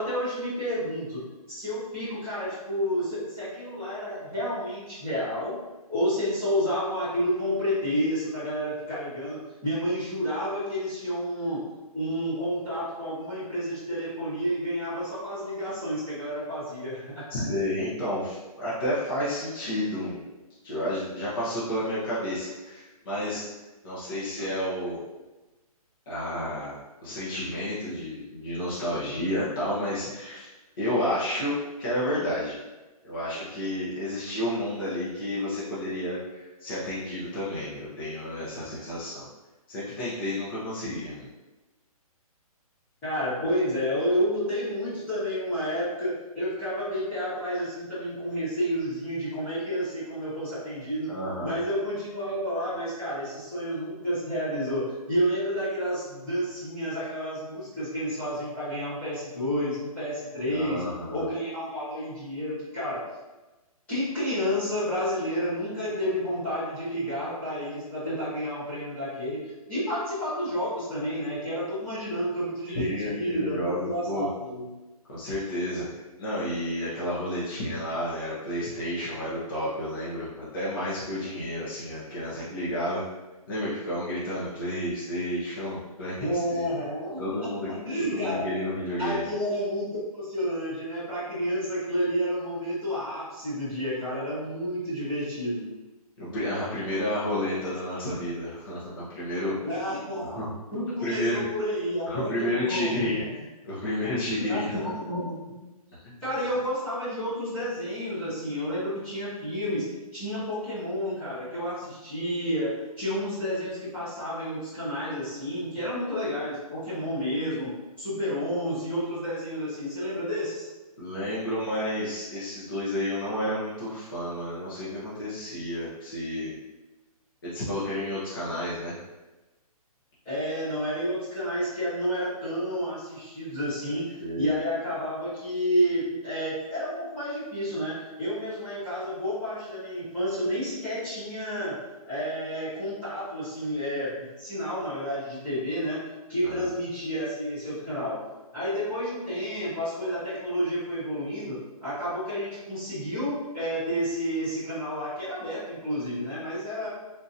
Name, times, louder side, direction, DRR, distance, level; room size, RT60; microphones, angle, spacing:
voice 1, 0.0-5.6 5.9-11.6 11.9-17.2 43.0-51.1 51.4-60.8 61.1-63.0 63.9-74.7 86.2-88.5 89.0-95.7 99.6-100.4 100.7-103.3 104.3-105.3 106.2-109.9 110.1-120.7 130.2-141.8 142.0-146.0 146.3-148.2 148.5-156.9, equal, 10° left, -15 dB, 0.9 m, -30 dB
voice 2, 17.3-20.2 20.6-23.5 23.8-25.0 26.1-30.5 30.8-32.6 33.0-39.3 39.7-41.3 51.1-51.5 60.4-61.3 72.7-74.3 75.1-75.9 76.2-83.0 83.5-86.7 87.2-87.7 88.0-89.3 96.2-99.6 100.2-100.5 101.0-101.4 102.1-104.9 106.0-106.1 121.0-126.5 127.4-128.9 134.2-134.5 146.4-146.7, left 1 dB, 35° left, -10 dB, 0.8 m, -31 dB
3.7 x 2.6 x 2.7 m, 1.1 s
hypercardioid pair, 180°, 19 cm